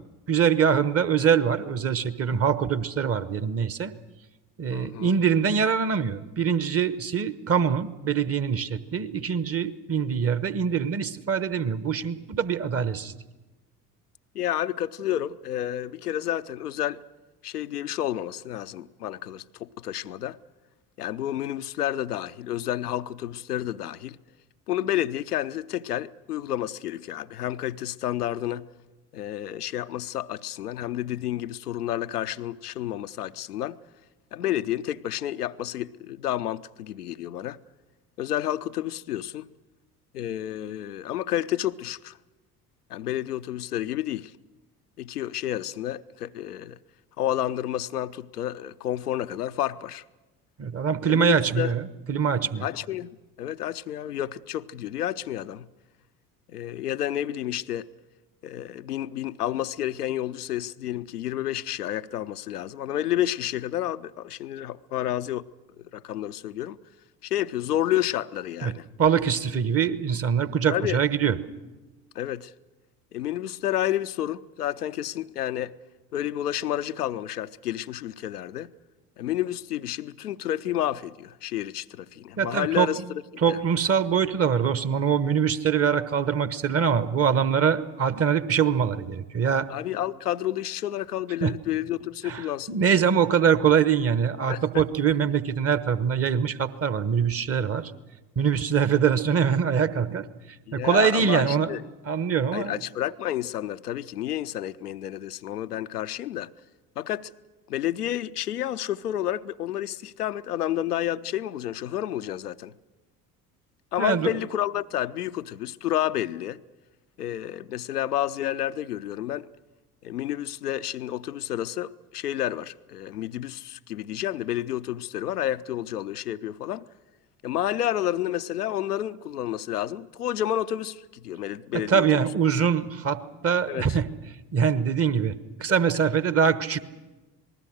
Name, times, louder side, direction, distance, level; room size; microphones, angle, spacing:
voice 1, 0.3-3.9 4.6-13.1 50.6-52.7 68.6-68.7 69.0-71.4 82.4-82.9 83.4-89.7 91.4-91.5 92.3-97.9 98.4-100.3 100.7-101.7 102.1-102.8 114.0-114.3 131.7-134.1 134.5-136.8, right 7 dB, 30° right, 1.2 m, -23 dB
voice 2, 4.7-5.1 14.3-17.0 17.4-20.4 21.0-24.2 24.7-28.7 29.1-33.8 34.3-37.6 38.2-39.5 40.1-42.2 42.9-44.3 45.0-46.8 47.2-50.0 51.0-51.7 52.6-55.7 56.5-57.9 58.4-65.4 65.9-66.8 67.2-68.9 70.7-71.0 72.1-72.5 73.1-75.7 76.1-78.7 79.2-83.6 89.7-92.7 94.5-94.6 100.7-101.8 102.5-106.5 107.0-107.3 107.7-112.7 113.9-116.6 117.2-119.5 120.0-126.8 127.4-132.1 133.7-134.0 135.7-135.8, left 12 dB, 80° left, 0.6 m, -30 dB
26.5 x 20.0 x 6.4 m
figure-of-eight pair, 55°, 46 cm